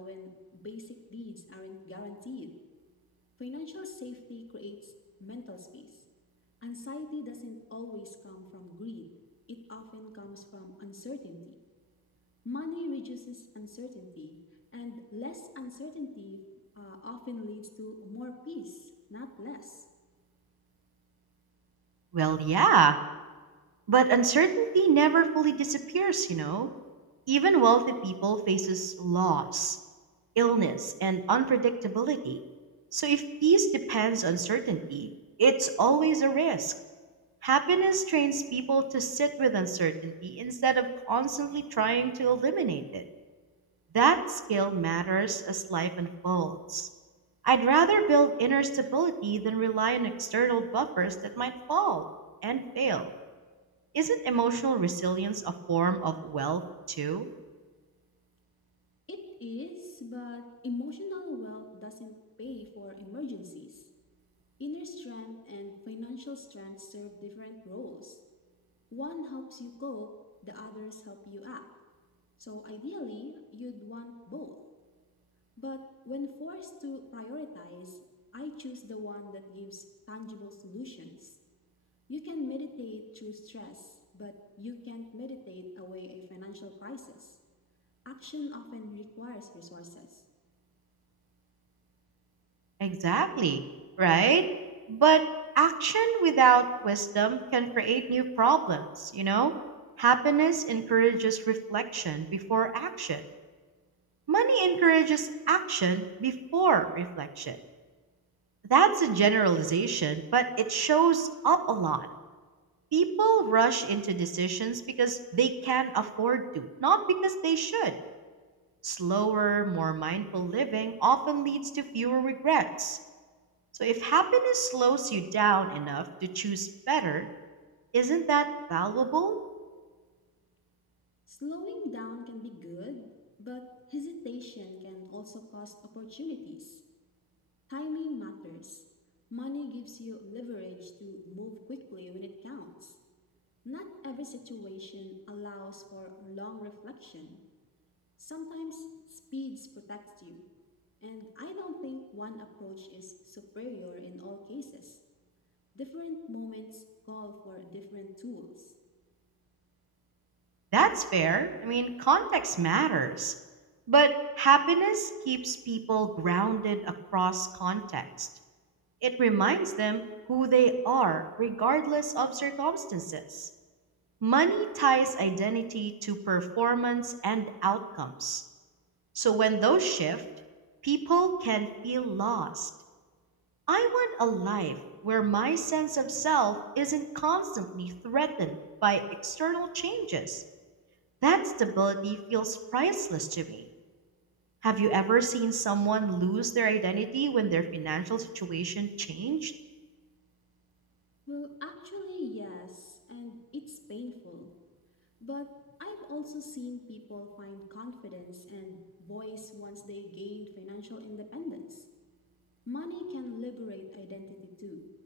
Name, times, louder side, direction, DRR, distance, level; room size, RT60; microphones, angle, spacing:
voice 1, 0.0-2.5 3.4-4.9 5.2-5.9 6.6-9.1 9.5-11.6 12.4-14.4 14.7-16.4 16.8-19.8 59.1-63.9 64.6-68.2 68.9-70.1 70.4-71.7 72.4-74.6 75.6-78.0 78.3-81.3 82.1-87.4 88.1-90.2 131.3-133.1 133.4-136.8 137.7-138.8 139.3-143.0 143.6-147.4 148.2-150.5 151.0-155.0 155.7-158.7 201.3-204.5 205.2-205.5 205.8-211.9 212.7-214.9, left 2 dB, 35° left, 3 dB, 3.6 m, -42 dB
voice 2, 22.1-23.0 23.9-26.7 27.3-29.8 30.4-32.4 32.9-35.1 35.4-36.7 37.4-43.0 43.9-46.9 47.4-52.1 52.4-53.1 53.9-56.6 56.9-57.3 92.8-93.6 94.0-94.4 94.9-95.2 95.5-99.5 100.0-103.2 104.3-107.6 108.7-112.1 112.9-117.9 118.8-123.0 123.8-126.0 126.3-127.3 127.9-129.4 160.7-163.3 163.9-168.3 169.0-170.0 170.3-173.5 174.2-178.4 179.1-180.2 180.8-182.7 183.7-184.8 185.0-188.6 188.8-190.4 191.2-193.6 194.6-199.5, right 6 dB, 80° right, 10 dB, 1.4 m, -26 dB
26.0 x 14.5 x 7.2 m, 1.4 s
cardioid pair, 60°, 37 cm